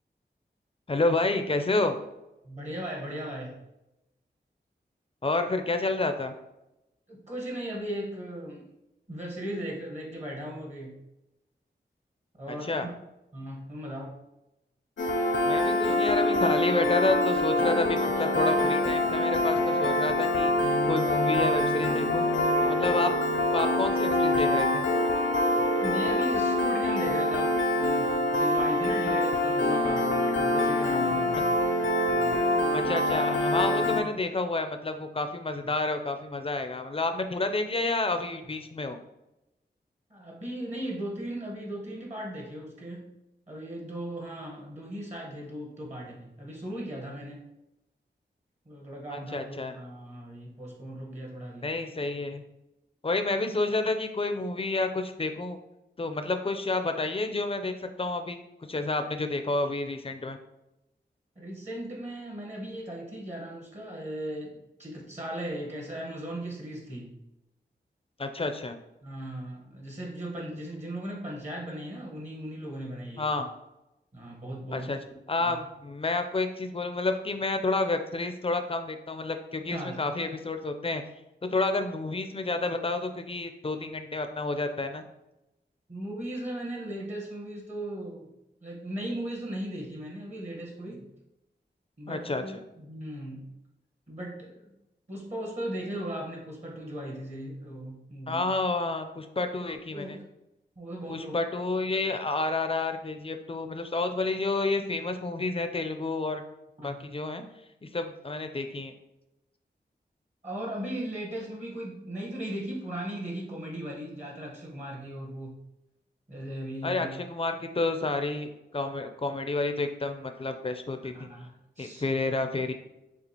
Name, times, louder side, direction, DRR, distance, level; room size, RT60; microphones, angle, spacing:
voice 1, 0.9-2.0 5.2-6.3 12.5-12.9 15.4-20.5 20.9-22.3 22.6-23.1 23.5-24.9 32.7-39.0 49.1-49.8 51.6-52.4 53.0-55.6 56.0-58.4 58.7-60.4 68.2-68.8 73.2-73.5 74.7-75.0 75.3-81.0 81.4-85.0 92.1-92.4 98.3-100.2 101.1-106.4 106.8-107.4 107.8-108.9 116.8-121.3 121.8-122.7, left 2 dB, 30° left, 7 dB, 0.5 m, -30 dB
voice 2, 2.4-3.5 7.1-8.7 9.1-11.0 12.4-12.9 13.3-14.2 25.7-31.6 32.1-32.4 40.1-43.1 43.5-47.4 48.7-51.7 61.4-67.2 69.0-73.4 74.1-75.0 75.4-75.5 79.7-80.0 85.9-88.3 88.6-91.1 92.0-93.5 94.1-94.7 95.1-98.4 99.9-100.3 100.8-101.3 106.8-107.0 110.4-115.6 116.3-117.1 121.1-122.0, right 1 dB, 40° right, -1 dB, 1.2 m, -37 dB
Piano, 15.0-34.0, left 1 dB, 90° left, 0.5 m, -25 dB
6.7 x 2.4 x 2.9 m, 0.92 s
cardioid pair, 50°, 19 cm